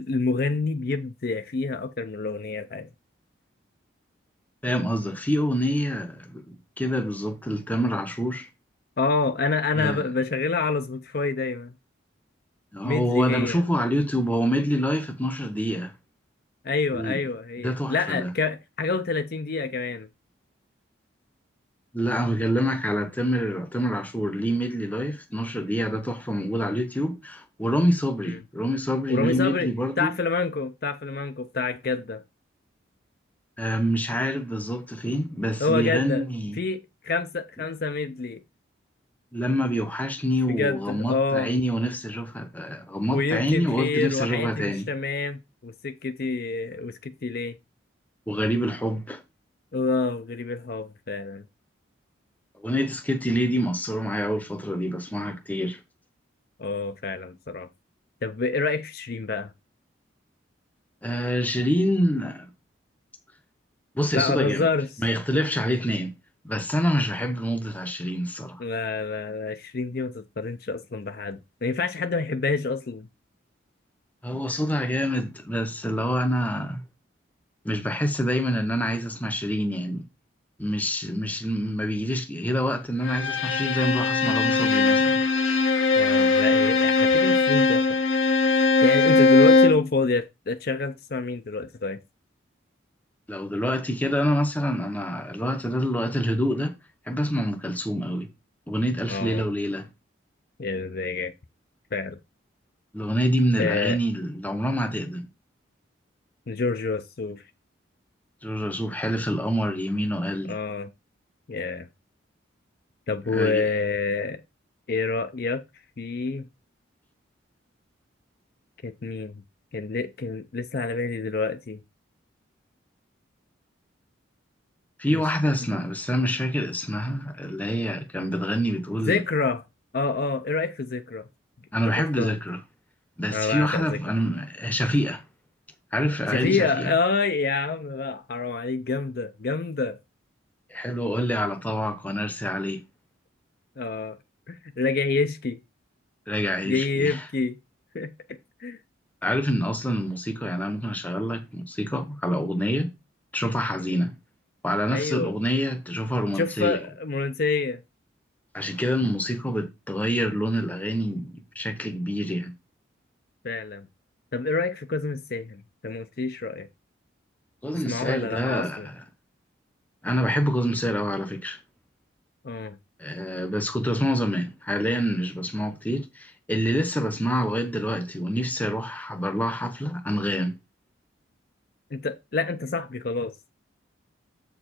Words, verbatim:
المغني بيبدع فيها اكتر من الاغنيه الحقيقة. فاهم قصدك، في أغنية كده بالظبط لتامر عاشور. اه، انا انا ب- آه، بشغلها على سبوتيفاي دايما. ميدلي هو أنا هي. بشوفه على اليوتيوب، هو ميدلي لايف اتناشر دقيقة. ايوه ايوه ده هي، تحفة لا ده. ك... حاجه و30 دقيقه كمان. لا أنا بكلمك على تامر تامر عاشور، ليه ميدلي لايف اتناشر دقيقة، ده تحفة موجود على اليوتيوب. ورامي صبري، مم. رامي صبري ورامي ليه ميدلي صبري بتاع برضو. فلامانكو بتاع فلامانكو بتاع الجده. آه، مش عارف بالظبط فين بس هو جده بيغني. في خمسه خمسه ميدلي. لما بيوحشني في جده وغمضت اه. عيني ونفسي اشوفها، آه، غمضت ويمكن عيني وقلت خير نفسي اشوفها وحياتي مش تاني. تمام وسكتي. وسكتي ليه. وغريب الحب. اه، غريب الحب فعلا. أغنية سكيتي ليدي مأثرة معايا أول فترة دي، بسمعها كتير. اه فعلا بصراحه. طب ايه رايك في شيرين بقى؟ آه شيرين. بص يا لا ما صوتها جامد، ما تهزرش. يختلفش عليه اتنين، بس أنا مش بحب المود بتاع شيرين الصراحة. لا لا لا، شيرين دي ما تتقارنش اصلا بحد، ما ينفعش حد ما يحبهاش اصلا. هو صوتها جامد بس اللي هو أنا مش بحس دايما إن أنا عايز أسمع شيرين يعني. مش مش ما بيجيليش كده وقت إن أنا عايز أسمع شيرين زي ما بروح أسمع رامي صبري مثلا. اه لا، هي على فكرة شيرين تحفة. يعني انت دلوقتي لو فاضي هتشغل تسمع مين دلوقتي طيب؟ لو دلوقتي كده أنا مثلا، أنا الوقت ده الوقت الهدوء ده بحب أسمع أم كلثوم أوي. أغنية ألف ليلة اه وليلة. يا مزاجك فعلا. الأغنية دي من آه. الأغاني اللي عمرها ما هتقدم. جورج وسوف. جورج وسوف، حلف القمر يمينه قال. اه يا. طب و آه، ايه رأيك في كانت مين؟ كان ل... كان لسه على بالي دلوقتي. في مش واحدة اسمها، بس أنا مش فاكر اسمها، اللي هي كانت بتغني بتقول. ذكرى. اه اه، ايه رأيك في ذكرى؟ أنا بحب جربتها. ذكرى. بس انا في بعشق واحدة ذكرى. أنا شفيقة. عارف أغاني شفيقة، شفيقة؟ اه يا عم بقى حرام عليك، جامدة جامدة. حلو، قول لي على طبعك وأنا أرسي عليه. اه، راجع يشكي. راجع جاي يشكي. يبكي. عارف إن أصلا الموسيقى، يعني أنا ممكن أشغل لك موسيقى على أغنية تشوفها حزينة، وعلى نفس ايوه، الأغنية تشوفها تشوف رومانسية. منسية. عشان كده الموسيقى بتغير لون الأغاني بشكل كبير يعني. فعلا. طب ايه رأيك في كاظم الساهر؟ انت ما قلتليش رأيك. كاظم تسمعه الساهر ولا لا ده، اصلا؟ أنا بحب كاظم الساهر أوي على فكرة. اه. أه بس كنت بسمعه زمان، حاليا مش بسمعه كتير. اللي لسه بسمعها لغاية دلوقتي ونفسي أروح أحضر لها حفلة، أنغام. انت لا، انت صاحبي خلاص.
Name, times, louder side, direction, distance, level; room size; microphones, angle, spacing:
voice 1, 0.0-2.9 9.0-11.7 12.8-13.6 16.6-20.1 28.2-28.4 29.1-29.7 30.0-32.2 35.6-36.3 36.6-38.4 40.5-41.5 43.1-47.6 49.7-51.4 56.6-57.7 58.2-59.5 64.1-64.9 68.6-73.1 86.0-88.2 88.8-92.0 99.1-99.4 100.6-101.3 101.9-102.2 103.6-104.0 106.5-107.4 110.5-110.9 111.5-111.9 113.1-114.4 114.9-115.6 116.0-116.5 118.8-119.4 119.7-121.8 125.1-125.2 125.6-125.7 129.1-129.6 129.9-131.3 132.0-132.4 133.3-134.0 136.3-140.0 143.8-144.2 144.5-145.6 146.6-147.6 147.9-148.1 148.6-148.8 154.9-155.4 156.3-157.8 163.4-163.9 164.3-166.7 167.9-168.9 172.4-172.8 181.9-183.3, left 4 dB, 50° left, 0.5 m, -27 dB
voice 2, 4.6-8.5 9.7-10.0 12.7-15.9 16.9-17.2 17.6-18.3 21.9-30.1 33.6-36.6 39.3-44.9 48.3-49.2 52.6-55.8 61.0-62.5 63.9-64.7 65.0-66.1 66.4-68.6 74.2-76.8 77.6-80.1 80.6-85.2 93.3-96.7 97.1-98.3 98.7-99.9 102.9-105.3 108.4-110.5 113.3-113.6 125.0-129.2 131.7-132.6 133.2-135.2 135.9-136.9 140.7-142.8 146.3-147.2 149.2-152.9 153.3-154.1 154.6-156.8 158.5-162.5 167.6-168.8 170.0-171.6 173.0-180.5, equal, 10° left, 0.8 m, -26 dB
Bowed string instrument, 83.0-89.9, left 3 dB, 90° left, 1.2 m, -20 dB
7.6 x 4.5 x 4.3 m
head